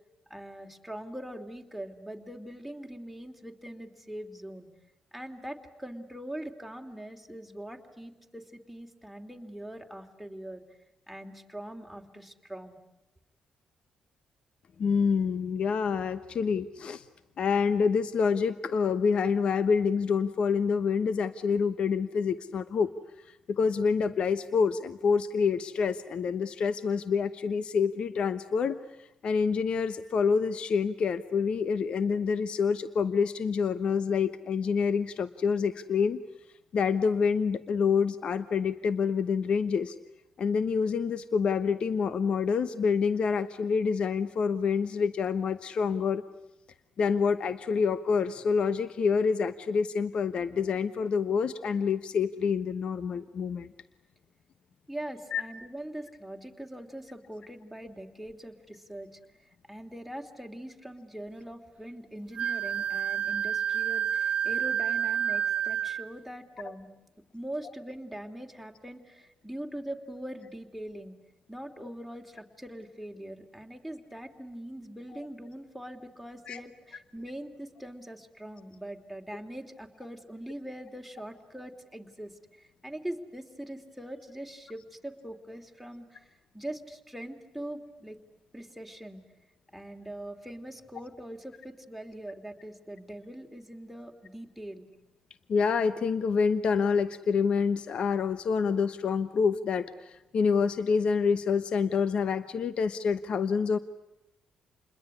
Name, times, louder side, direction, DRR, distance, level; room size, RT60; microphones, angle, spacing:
voice 1, 0.3-4.7 5.1-10.6 11.1-12.8 54.9-59.2 59.7-66.9 67.3-71.2 71.5-88.2 88.5-89.2 89.7-94.9, right 1 dB, ahead, 5 dB, 3.1 m, -42 dB
voice 2, 14.8-17.0 17.4-22.9 23.5-28.8 29.2-36.2 36.7-40.0 40.4-46.2 47.0-53.7 55.3-55.4 66.6-66.7 76.5-76.6 95.5-103.8, left 5 dB, 60° left, 13 dB, 1.0 m, -27 dB
Wind instrument woodwind instrument, 62.4-66.1, right 9 dB, 60° right, 1.1 m, -29 dB
28.5 x 21.5 x 9.8 m, 0.94 s
cardioid pair, 75°, 2 cm